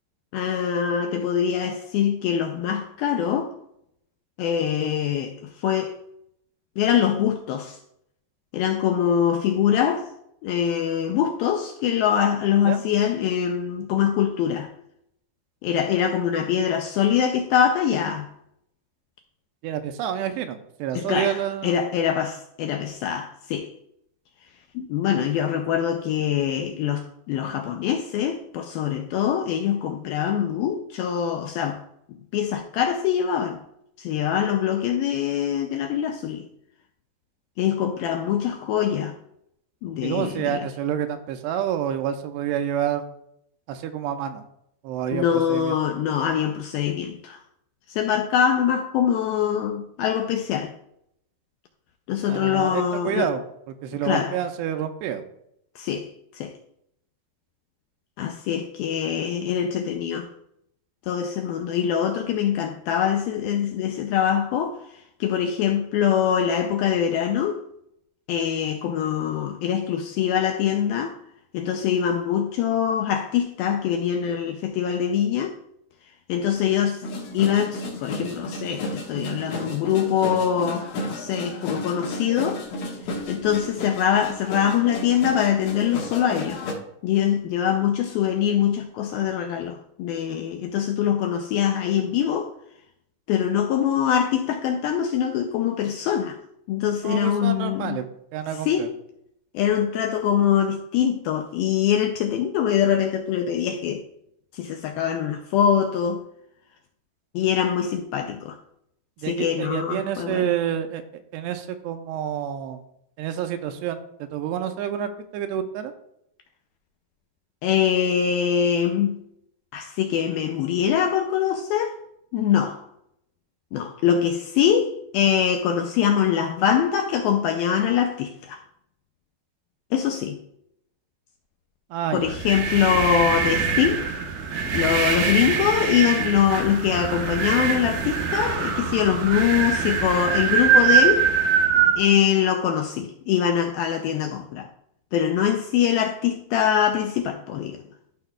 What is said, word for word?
Ah, te podría decir que los más caros eh, fue, eran los bustos. Eran como figuras, eh, bustos que lo ha- los ¿Ya? hacían em, como escultura. Era, era como una piedra sólida que estaba tallada. Y era pesado, me imagino. Si era Eh, Claro, sólida la... era, era, pas- era pesada, sí. Bueno, yo recuerdo que los, los japoneses, por sobre todo, ellos compraban mucho, o sea, piezas caras se llevaban. Se llevaban los bloques de, de la azul. Ellos compraban muchas joyas ¿Y cómo de, de sería la... ese bloque tan pesado? ¿O igual se podía llevar así como a mano? ¿O había un procedimiento? No, no había un procedimiento. Se marcaba nomás como algo especial. Nosotros Ah, extra lo, cuidado, lo- porque si lo claro, golpean se rompía. sí, sí. Así es que era entretenido todo ese mundo. Y lo otro que me encantaba de ese, es- de ese trabajo, que por ejemplo en la época de verano, eh, como era exclusiva la tienda, entonces iban muchos artistas que venían al Festival de Viña. Entonces ellos iban, por ejemplo, no sé, estoy hablando de un grupo, no sé, como conocido, entonces cerraba, cerrábamos la tienda para atenderlos solo a ellos. Y ellos llevaban muchos souvenirs, muchas cosas de regalo. De, entonces tú los conocías ahí en vivo, pero no como artistas cantando, sino que como personas. Entonces Como era personas normales, un, que van a comprar. sí, era un trato como distinto y era entretenido porque de repente tú le pedías que si se sacaban una foto y eran muy simpáticos. Y Así aquí, que y aquí en no, fue ese, bueno. e- e- en ese como, en esa situación, ¿te tocó conocer algún artista que te gustara? Eh, Así que me muriera por conocer, no, no. Lo que sí eh, conocíamos las bandas que acompañaban al artista. Eso sí. Ah, Por ya. ejemplo, de Sting, lo- los gringos iban, lo- los que acompañaban al artista, eh, qué sé yo, los músicos, el grupo de él, eh, lo conocí. Iban a, a la tienda a comprar. Pero no en sí el artista principal, pues, digamos.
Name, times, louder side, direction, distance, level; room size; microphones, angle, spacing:
voice 1, 0.3-3.6 4.4-6.0 6.8-7.8 8.5-10.1 10.4-14.7 15.6-18.3 20.9-23.7 24.7-31.8 32.1-33.6 34.0-36.5 37.6-39.2 39.8-40.7 45.1-47.4 47.9-50.7 52.1-53.3 54.0-54.4 55.8-56.6 58.2-60.3 61.0-67.6 68.3-71.2 71.5-75.6 76.3-77.1 77.3-82.7 83.3-86.6 87.0-92.5 93.3-96.4 96.7-98.0 98.5-98.9 99.5-104.1 104.5-106.3 107.3-108.6 109.2-110.5 117.6-119.2 119.7-122.0 122.3-122.9 123.7-128.6 129.9-130.4 132.1-134.2 134.7-141.3 142.0-144.7 145.1-147.8, left 9 dB, 85° left, 2.1 m, -23 dB
voice 2, 19.6-21.9 40.0-43.1 43.7-44.4 44.8-45.7 52.3-53.4 53.8-55.2 97.0-98.1 98.3-98.9 109.2-111.0 111.3-112.8 113.2-115.9 131.9-132.2 135.5-135.6, right 10 dB, 90° right, 2.7 m, -28 dB
sound 1, 77.0-86.7, left 1 dB, 60° left, 2.7 m, -33 dB
sound 2, 132.2-142.0, right 6 dB, 65° right, 2.2 m, -23 dB
13.0 x 5.7 x 2.3 m
omnidirectional pair, 4.8 m